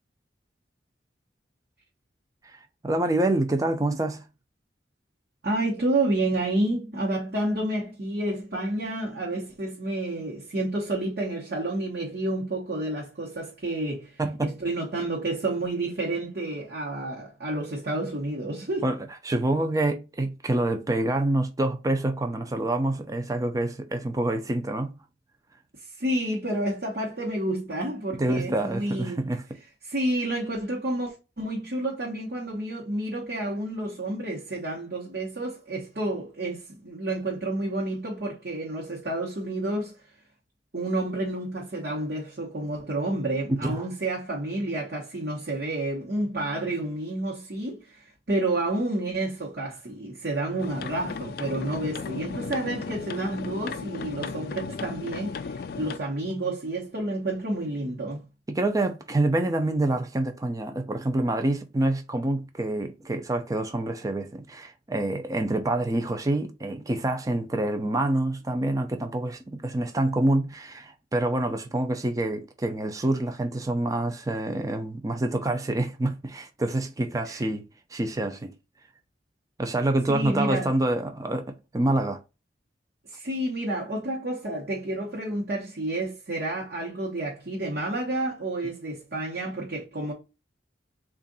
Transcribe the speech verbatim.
Hola Maribel, ¿qué tal? ¿Cómo estás? Ay, todo bien ahí, adaptándome aquí a España. A veces me siento solita en el salón y me río un poco de las cosas que estoy notando que son muy diferentes a, a los Estados Unidos. Bueno, supongo que, eh, que lo de pegarnos dos besos cuando nos saludamos es algo que es, es un poco distinto, ¿no? Sí, pero esta parte me gusta ¿Te porque es gusta? muy, sí, lo encuentro como muy chulo también cuando miro, miro que aún los hombres se dan dos besos. Esto es, lo encuentro muy bonito porque en los Estados Unidos un hombre nunca se da un beso con otro hombre, aun sea familia, casi no se ve. Un padre, un hijo, sí, pero aún eso casi, se dan un abrazo, pero no beso. Y entonces a ver que se dan dos y los hombres también, los amigos, y esto lo encuentro muy lindo. Y creo que, que depende también de la región de España. Por ejemplo, en Madrid no es común que, que, sabes, que dos hombres se besen. Eh, entre padre e hijo sí, eh, quizás entre hermanos también, aunque tampoco es, es- no es tan común. Pero bueno, que supongo que sí, que, que en el sur la gente son más, eh, más de tocarse. Entonces quizás sí, sí sea así. O sea, es lo que tú has Sí, notado mira, estando eh, en Málaga. sí, mira, otra cosa, te quiero preguntar si es, será algo de aquí de Málaga o es de España, porque como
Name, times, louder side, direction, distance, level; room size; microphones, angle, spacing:
voice 1, 2.8-4.2 14.2-14.6 18.8-19.0 19.2-24.9 28.2-29.4 43.7-43.8 56.3-56.5 58.5-77.6 77.9-78.5 79.6-82.2, right 2 dB, 20° right, 0.4 m, -27 dB
voice 2, 5.4-18.9 25.9-29.2 29.8-40.0 40.7-58.3 77.3-77.5 80.1-80.7 83.1-90.1, right 1 dB, 60° right, 1.0 m, -30 dB
sound 1, 50.6-56.0, left 5 dB, 55° left, 0.3 m, -35 dB
3.6 x 2.5 x 3.9 m
head